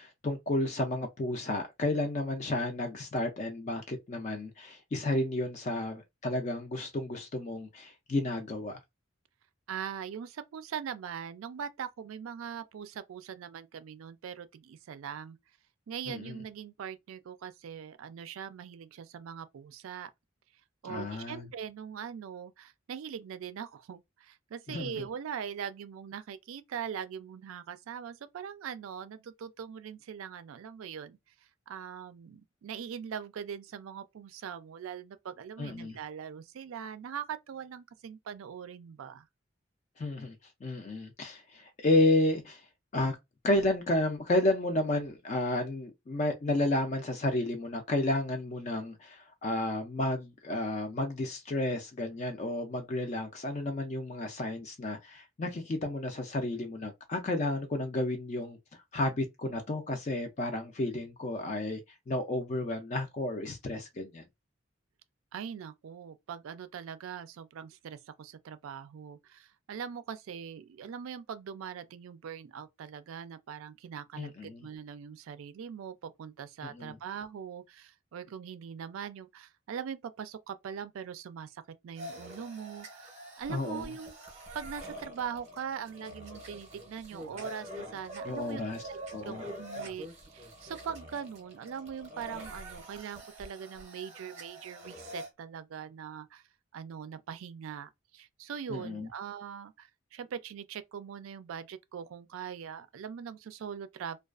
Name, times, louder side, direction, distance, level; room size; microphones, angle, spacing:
voice 1, 0.0-8.8 16.1-16.4 20.9-21.4 24.7-25.1 35.6-36.0 40.0-40.3 40.6-42.6 42.9-43.2 43.4-61.8 62.1-64.3 74.2-74.6 76.6-77.0 83.5-83.9 88.2-88.8 89.1-89.4 98.7-99.1, left 2 dB, 35° left, 0.3 m, -31 dB
voice 2, 9.7-15.4 15.9-20.1 20.8-31.2 31.7-39.3 65.3-84.1 84.5-88.6 88.9-96.4 96.7-104.2, right 7 dB, 80° right, 0.3 m, -41 dB
sound 1, 82.0-95.3, right 1 dB, 30° right, 0.6 m, -45 dB
2.3 x 2.3 x 2.3 m
head